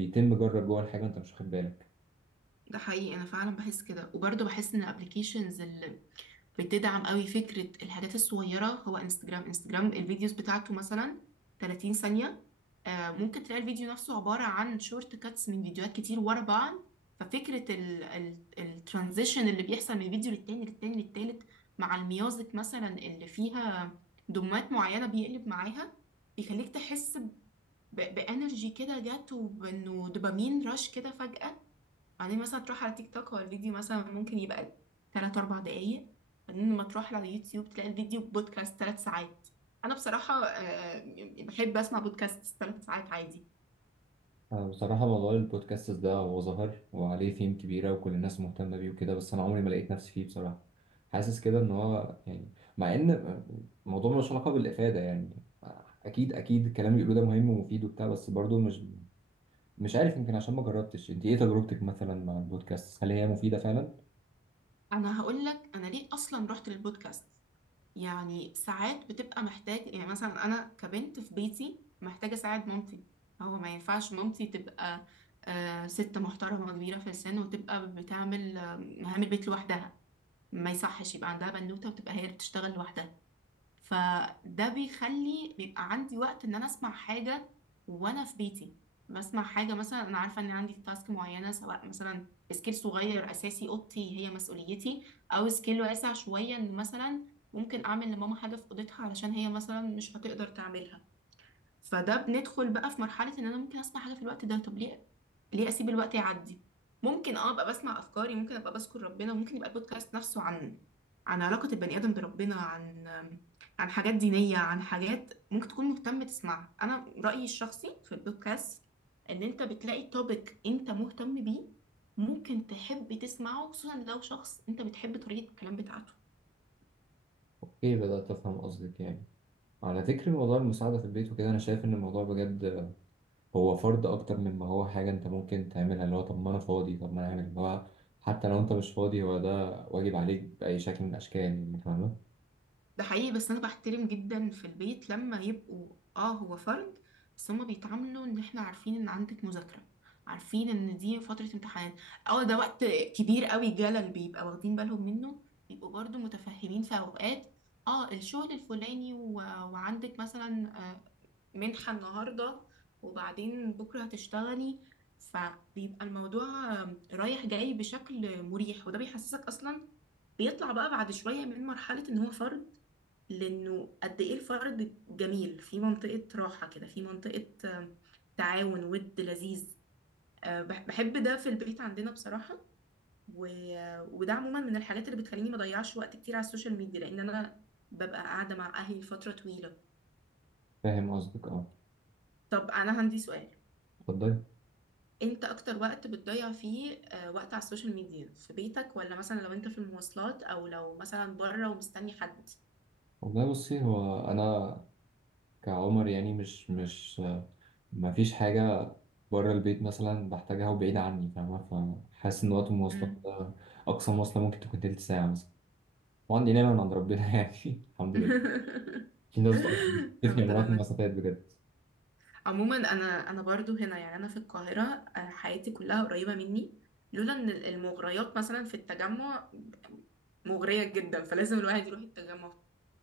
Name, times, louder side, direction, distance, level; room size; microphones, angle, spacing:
voice 1, 0.0-1.7 44.5-50.6 51.1-55.3 55.6-59.0 59.8-63.9 127.8-129.2 129.8-132.9 133.5-137.9 138.2-142.2 190.8-191.7 194.1-194.4 203.2-204.8 205.6-207.5 207.9-208.9 209.3-215.4 216.3-218.3 219.3-221.4, right 4 dB, 30° right, 0.3 m, -31 dB
voice 2, 2.7-11.2 11.6-12.3 12.8-16.8 17.2-21.4 21.8-23.9 24.3-25.9 26.4-27.3 27.9-31.6 32.2-34.7 35.1-36.0 36.5-39.3 39.8-42.3 42.6-43.4 64.9-67.2 68.0-71.7 72.0-73.0 73.4-75.0 75.4-79.9 80.5-83.1 83.9-87.4 87.9-88.7 89.1-92.2 92.5-97.2 97.5-101.0 101.9-105.0 105.5-106.6 107.0-110.8 111.3-113.4 113.8-115.2 115.5-118.7 119.3-121.7 122.2-126.1 143.0-146.9 147.4-149.8 150.3-155.4 155.7-157.4 157.9-161.0 161.5-162.6 163.0-164.7 165.3-169.8 170.4-172.6 173.3-177.9 178.4-179.6 180.4-182.6 183.3-187.5 187.9-189.7 192.5-193.5 195.2-202.3 212.9-213.1 218.1-219.1 219.5-220.8 222.4-226.7 227.1-230.0 230.4-232.5, right 3 dB, 80° right, 0.7 m, -35 dB
7.0 x 3.0 x 5.2 m
head